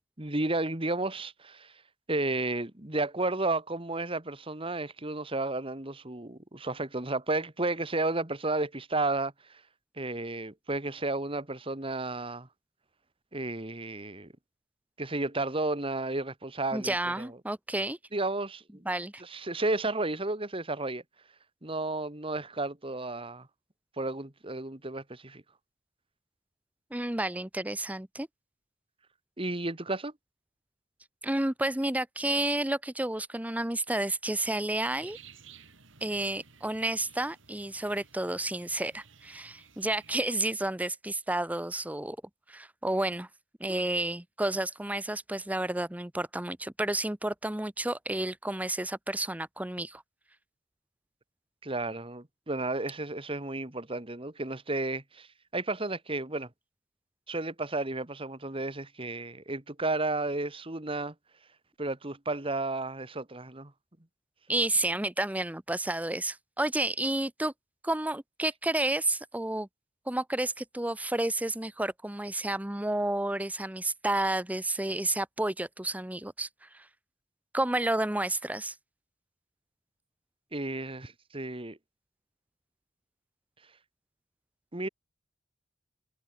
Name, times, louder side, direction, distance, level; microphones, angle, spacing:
voice 1, 0.2-1.7 2.1-9.6 10.0-12.5 13.3-14.3 15.0-17.3 18.1-18.8 19.2-21.0 21.6-23.5 24.0-25.4 29.4-30.1 51.6-55.3 55.5-56.5 57.3-61.1 61.8-63.7 80.5-81.8 84.7-84.9, right 2 dB, 30° right, 2.0 m, -32 dB
voice 2, 16.7-18.0 18.8-19.2 26.9-28.3 31.2-35.2 36.0-42.2 42.5-43.3 43.6-50.0 64.5-67.5 67.8-69.7 70.1-76.9 77.5-78.7, right 1 dB, 10° right, 0.8 m, -31 dB
sound 1, 35.0-40.3, right 6 dB, 85° right, 4.4 m, -55 dB
head